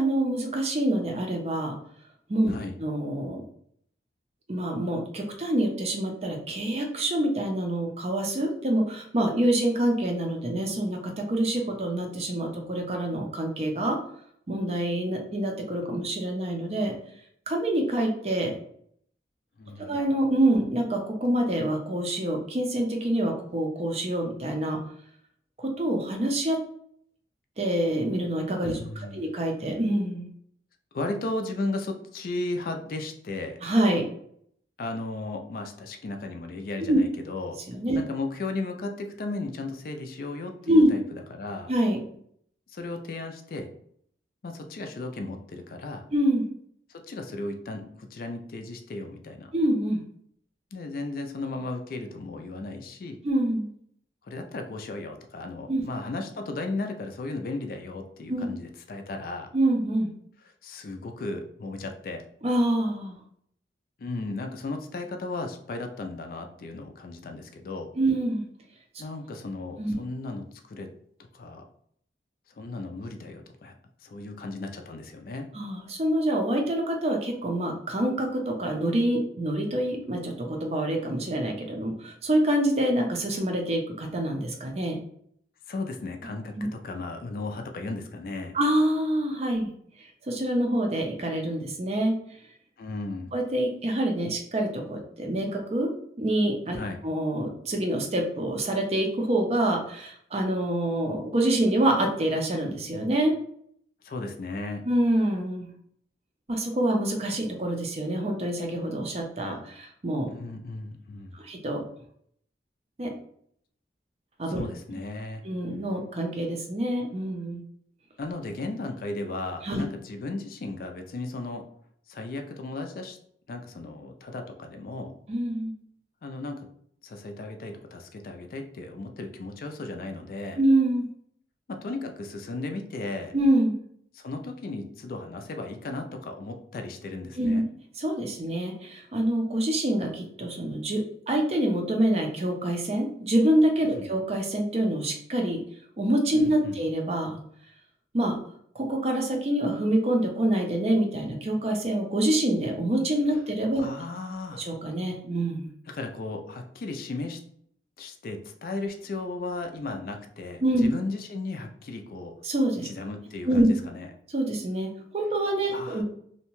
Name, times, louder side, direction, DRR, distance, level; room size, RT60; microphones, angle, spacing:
voice 1, 0.0-1.7 2.3-2.5 2.8-3.4 4.5-11.0 11.3-14.0 14.5-17.0 17.5-18.5 19.9-24.8 25.6-26.6 27.6-30.3 33.6-34.1 36.9-37.0 37.7-38.0 40.7-40.9 41.7-42.0 46.1-46.5 49.5-50.0 53.2-53.7 55.7-55.8 58.3-58.5 59.5-60.1 62.4-63.2 68.0-68.5 69.8-69.9 75.5-85.0 86.6-86.7 88.5-89.7 90.3-92.1 93.3-95.9 96.2-96.8 97.0-103.3 104.8-105.7 106.5-110.3 111.3-111.8 113.0-113.1 114.4-114.6 115.4-117.6 119.6-119.8 125.3-125.7 130.6-131.1 133.3-133.8 137.4-137.6 138.0-141.0 141.3-145.6 146.0-147.4 148.1-148.4 148.7-153.9 154.7-155.7 160.6-160.9 162.4-162.9 163.5-163.7 164.3-166.0, right 1 dB, 35° right, 2 dB, 0.5 m, -26 dB
voice 2, 19.6-20.0 28.7-29.3 30.9-33.6 34.8-37.6 37.9-41.7 42.7-43.7 44.4-46.0 46.9-49.5 50.7-53.2 54.2-59.5 60.4-62.2 64.0-67.9 69.0-70.9 71.3-71.6 72.6-73.7 74.0-75.5 85.7-88.6 92.8-93.3 96.7-97.0 104.0-104.8 110.3-111.3 114.5-115.4 118.2-121.7 122.1-123.2 123.5-125.1 126.2-126.7 127.0-130.6 131.7-133.3 134.1-137.6 143.9-144.1 146.3-146.8 153.8-154.6 155.9-157.4 158.0-162.3 162.8-164.1 165.7-166.0, left 2 dB, 50° left, 4 dB, 0.3 m, -35 dB
2.7 x 2.1 x 2.9 m, 0.66 s
head